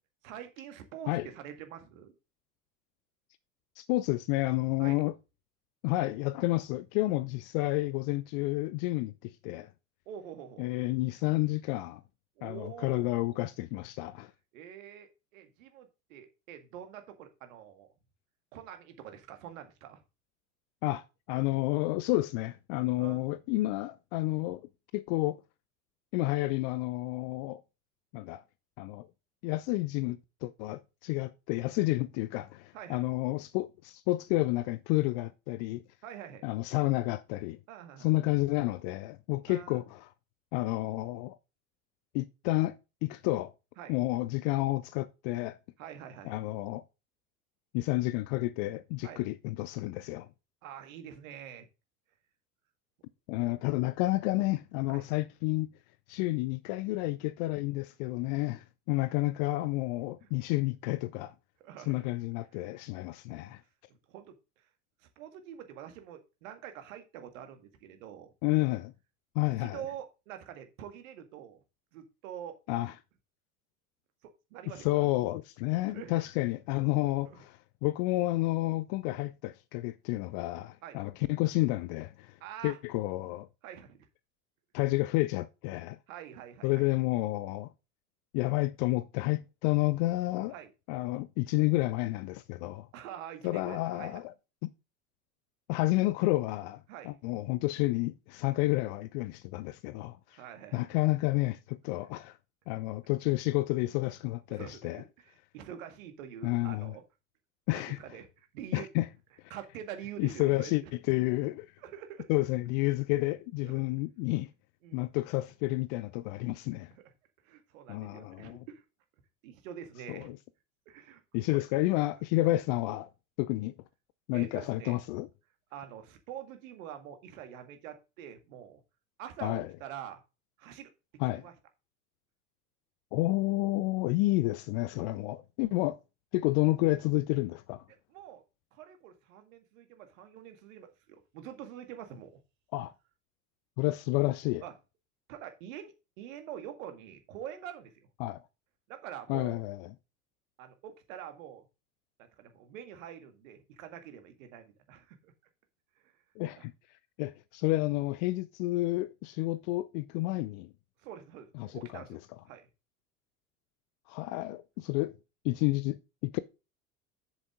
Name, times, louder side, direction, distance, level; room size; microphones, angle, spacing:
voice 1, 0.2-2.1 4.8-5.0 10.1-10.7 12.4-13.1 14.5-17.9 18.5-20.0 23.0-23.2 32.7-33.0 36.0-36.5 37.7-38.1 39.5-39.8 43.8-44.0 45.8-46.3 49.0-49.3 50.6-51.7 54.9-55.1 60.2-60.3 61.6-62.1 62.5-62.9 63.9-64.7 65.0-68.3 69.5-71.6 71.9-72.6 74.2-75.0 75.8-76.1 77.3-77.4 80.8-81.0 82.4-82.8 83.6-84.0 86.1-86.8 90.5-90.7 92.9-94.2 96.9-97.2 100.3-100.9 104.5-107.0 107.7-108.3 108.5-108.9 109.5-110.9 111.8-112.3 113.6-113.7 114.8-115.1 117.0-117.1 117.4-118.8 119.4-120.3 120.9-121.2 121.5-121.6 124.3-125.0 125.7-128.8 129.2-130.2 130.6-130.9 131.2-131.5 135.0-135.1 138.1-138.4 138.7-142.4 144.6-144.7 145.3-147.9 148.9-149.6 150.6-151.7 152.2-155.3 156.0-156.1 156.5-156.7 161.0-162.2 162.5-162.7, right 10 dB, 55° right, 2.0 m, -46 dB
voice 2, 3.8-5.1 5.8-9.7 10.6-12.0 12.4-14.3 20.8-24.6 24.9-25.4 26.1-27.6 28.1-28.4 28.8-29.1 29.4-35.8 36.4-37.6 38.0-40.1 40.5-41.4 42.1-42.8 43.0-43.5 43.9-45.6 46.2-46.8 47.7-50.3 53.3-55.7 56.1-61.3 61.9-63.6 68.4-68.9 69.4-69.8 72.7-72.9 74.8-82.4 82.6-83.5 84.7-86.0 86.6-87.7 88.3-90.5 90.9-92.9 93.4-94.3 95.7-100.4 100.7-102.4 102.7-105.0 106.4-106.9 107.7-108.0 108.7-109.1 110.2-111.7 112.3-114.5 114.9-116.9 117.9-118.6 120.1-120.4 121.3-123.1 123.4-123.7 124.3-125.3 129.4-129.7 131.2-131.4 133.1-136.0 136.3-137.8 142.7-142.9 143.8-144.6 148.2-148.4 149.3-149.9 156.4-156.7 157.2-160.7 161.5-162.0 164.1-165.1 165.4-166.0 166.2-166.4, left 19 dB, 30° left, 0.4 m, -30 dB
8.0 x 7.2 x 3.7 m
figure-of-eight pair, 80°, 46 cm